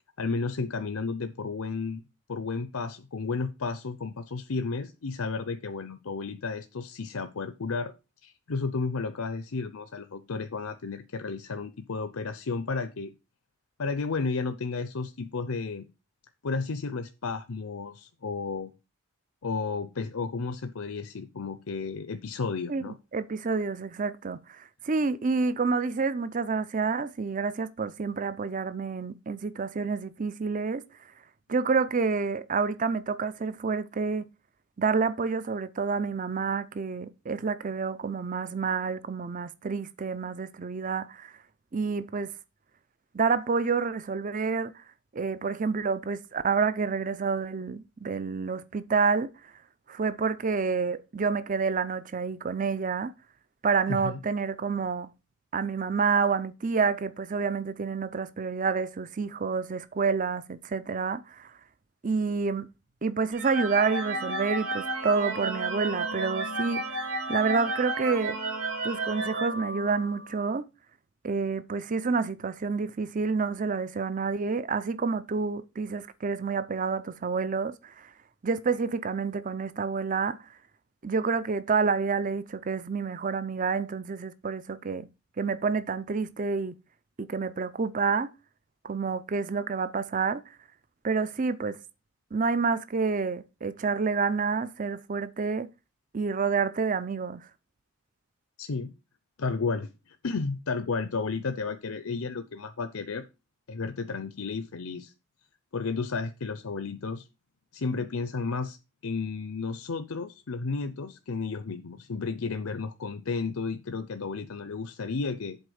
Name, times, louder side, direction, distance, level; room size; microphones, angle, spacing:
voice 1, 0.2-2.0 2.3-7.9 8.2-13.1 13.8-15.8 16.4-18.7 19.4-22.9 53.9-54.2 98.6-98.9 99.4-103.2 103.7-105.1 105.7-107.3 107.7-108.8 109.0-115.6, left 4 dB, 80° left, 0.7 m, -32 dB
voice 2, 22.7-30.8 31.5-34.3 34.8-41.3 41.7-42.3 43.1-44.7 45.1-49.3 49.9-53.1 53.6-55.1 55.5-61.5 62.0-62.7 63.0-67.0 67.3-68.4 68.8-70.7 71.2-78.1 78.4-80.4 81.0-85.1 85.4-86.7 87.2-88.3 88.8-90.4 91.0-91.8 92.3-95.7 96.1-97.5, right 5 dB, 40° right, 0.5 m, -28 dB
sound 1, 63.3-70.3, right 2 dB, 80° right, 2.4 m, -32 dB
8.0 x 4.2 x 6.4 m
head